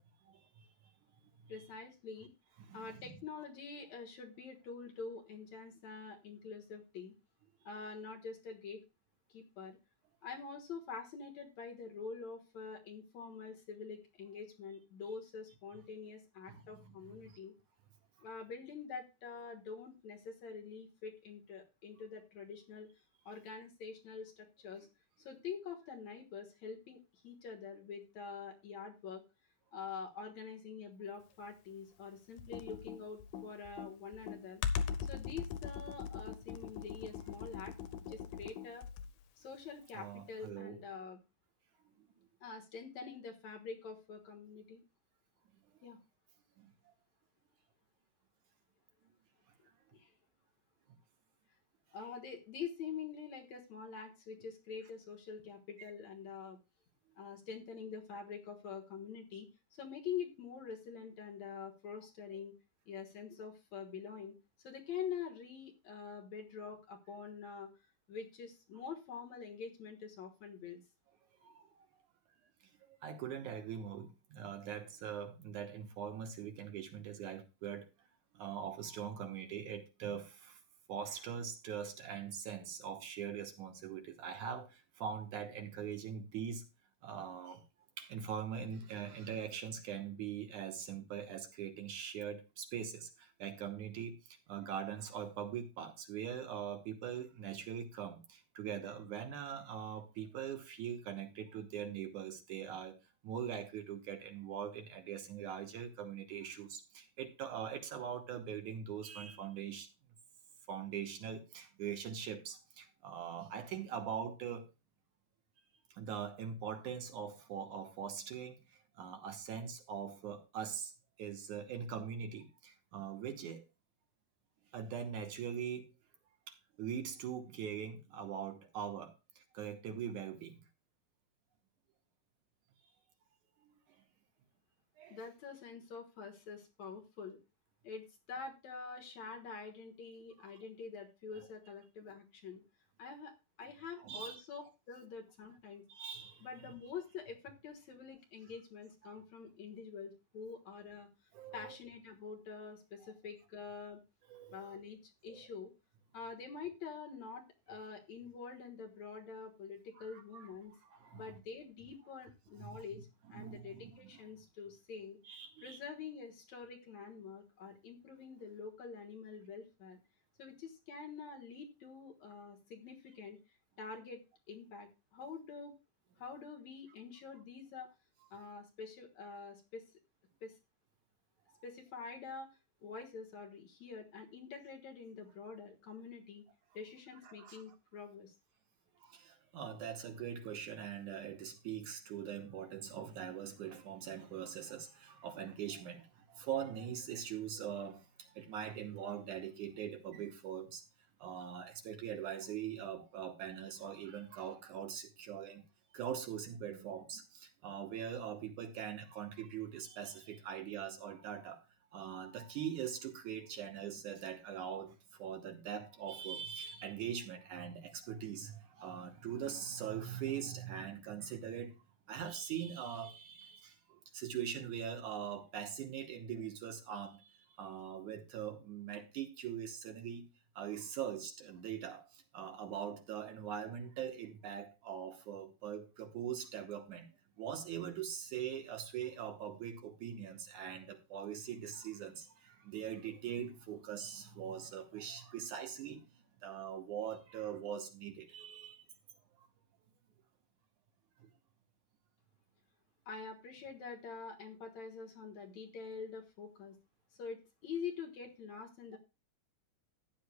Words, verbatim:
Precisely, uh, technology uh, should be a tool to enhance uh, inclusivity, uh, not just a gatekeeper. I'm also fascinated by the role of uh, informal civic engagement, those uh, spontaneous act of community uh, building that uh, don't necessarily fit into into the traditional organizational structures. So think of the neighbors helping each other with uh, yard work, uh, organizing a block parties, or simply looking out for uh, one another. So these uh, uh, seemingly a small act which is greater social Uh, capital and hello. uh, uh, strengthening the fabric of a community. Yeah. Uh, they, these seemingly like a small acts which is create a social capital and uh, uh, strengthening the fabric of a community, so making it more resilient and uh, fostering a sense of uh, belonging, so they can uh, re uh, bedrock upon uh, which is more formal engagement is often built. I couldn't agree more. Uh, that's uh, that informal civic engagement is lifeblood uh, of a strong community. It uh, fosters trust and sense of shared responsibilities. I have found that encouraging these uh, informal in, uh, interactions can be as simple as creating shared spaces like community uh, gardens or public parks where uh, people naturally come together. When uh, uh, people feel connected to their neighbors, they are more likely to get involved in addressing larger community issues. It uh, it's about uh, building those one foundation foundational relationships. Uh, I think about uh, the importance of, for, of fostering uh, a sense of uh, us is uh, in community, uh, which uh, then naturally leads to caring about our collectively well-being. That's a sense of us is powerful. It's that uh, shared identity, identity that fuels a collective action. I have, I have also felt that sometimes, but the most effective civic engagements come from individuals who are uh, passionate about a specific uh, uh, niche issue. Uh, they might uh, not uh, involved in the broader political movements, but their deeper knowledge and the dedications to say preserving a historic landmark or improving the local animal welfare, so which is can uh, lead to uh, significant target impact. How do how do we ensure these uh, uh, special uh, spec- spec- specified uh, voices are heard and integrated in the broader community decisions making progress? Uh, that's a great question, and uh, it speaks to the importance of diverse platforms and processes of engagement. For niche issues, uh, it might involve dedicated public forums, uh, especially advisory uh, uh, panels, or even crowd, crowd securing, crowdsourcing platforms uh, where uh, people can contribute specific ideas or data. Uh, the key is to create channels uh, that allow for the depth of uh, engagement and expertise uh, to the surfaced and consider it. I have seen a situation where uh, passionate individuals armed uh, with uh, meticulously uh, researched data uh, about the environmental impact of uh, per- proposed development was able to say uh, sway uh, public opinions and policy decisions. Their detailed focus was uh, pre- precisely uh, what uh, was needed. I appreciate that uh, empathizes on the detailed focus. So it's easy to get lost in the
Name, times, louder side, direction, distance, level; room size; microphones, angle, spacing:
voice 1, 0.2-0.9 1.4-1.5 2.6-3.2 16.5-17.4 18.2-18.3 39.9-40.8 42.0-42.1 46.6-46.9 55.8-55.9 71.4-71.7 72.8-77.9 78.3-80.6 80.9-86.6 87.0-87.6 88.0-103.0 103.2-109.9 110.7-114.7 115.9-120.9 121.2-123.7 124.7-125.9 126.5-130.6 133.6-133.7 135.0-135.2 144.0-144.4 145.9-146.7 149.0-149.2 151.3-151.8 154.3-154.7 155.3-155.4 160.0-160.1 160.3-160.5 160.9-161.4 162.6-163.0 163.3-164.2 165.2-165.8 187.2-187.6 189.0-200.8 201.2-205.6 205.9-211.6 211.9-221.8 222.1-230.3 230.6-237.1 237.4-246.0 246.4-248.8 249.4-249.5 251.2-251.3, right 8 dB, 70° right, 2.3 m, -42 dB
voice 2, 1.5-2.3 2.7-7.1 7.6-8.8 9.3-9.8 10.2-17.5 18.2-22.9 23.3-24.9 25.2-29.2 29.7-34.6 35.1-37.7 38.1-38.8 39.4-41.2 42.4-44.8 45.8-46.0 49.9-50.1 51.9-56.6 57.2-62.6 62.9-64.3 64.6-67.7 68.1-70.8 135.1-137.4 137.8-142.6 143.0-145.8 146.4-151.1 151.5-154.0 154.5-155.7 156.1-160.7 161.1-165.2 165.6-170.0 170.4-173.4 173.8-175.7 176.2-177.9 178.3-179.8 180.4-180.6 181.6-182.5 182.8-186.4 186.7-188.3 253.1-256.8 257.2-259.0, left 6 dB, 60° left, 2.4 m, -46 dB
Computer keyboard, 32.4-39.2, left 7 dB, 85° left, 2.5 m, -40 dB
14.5 x 10.0 x 2.2 m
omnidirectional pair, 4.0 m